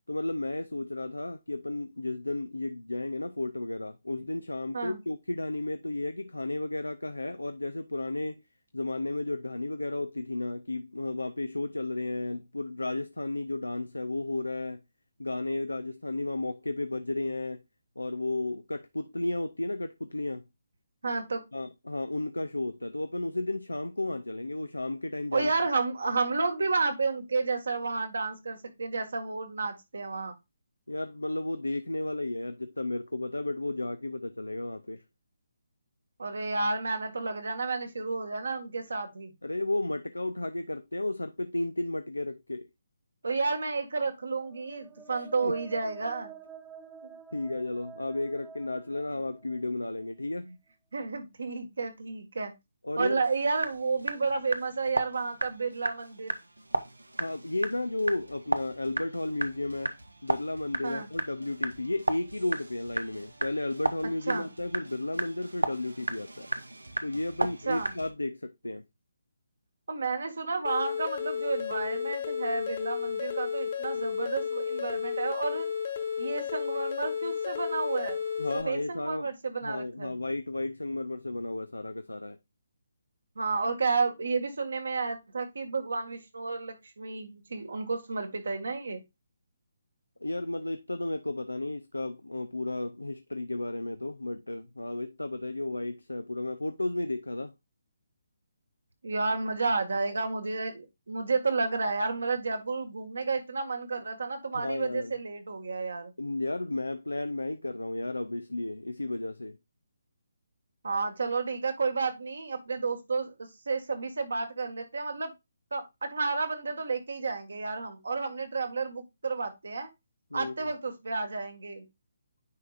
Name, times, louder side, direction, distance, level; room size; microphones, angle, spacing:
voice 1, 0.1-8.4 8.7-14.8 15.2-17.6 18.0-20.4 21.5-25.5 30.9-35.0 39.4-42.7 45.1-45.6 47.3-50.5 52.8-53.2 57.2-60.0 60.2-66.5 67.0-68.8 78.4-79.3 79.6-82.4 90.2-97.5 104.5-105.1 106.2-109.6 120.3-120.5, left 2 dB, 90° left, 0.5 m, -33 dB
voice 2, 21.0-21.4 25.3-30.4 36.2-39.3 43.2-46.3 47.0-47.1 50.5-50.6 50.9-52.5 53.0-56.3 60.8-61.1 64.3-64.5 67.4-67.9 69.9-75.7 76.2-78.2 78.7-80.2 83.4-89.0 99.0-106.1 110.8-115.3 115.7-119.9 120.3-121.9, right 4 dB, 70° right, 1.7 m, -31 dB
sound 1, 44.3-50.1, right 6 dB, 10° right, 0.7 m, -49 dB
Metronome concentration challenge for for drummers, 53.2-68.1, right 2 dB, 85° right, 0.9 m, -35 dB
sound 2, 70.6-78.6, left 7 dB, 45° left, 1.6 m, -33 dB
9.6 x 4.7 x 2.5 m
figure-of-eight pair, 145°, 0 cm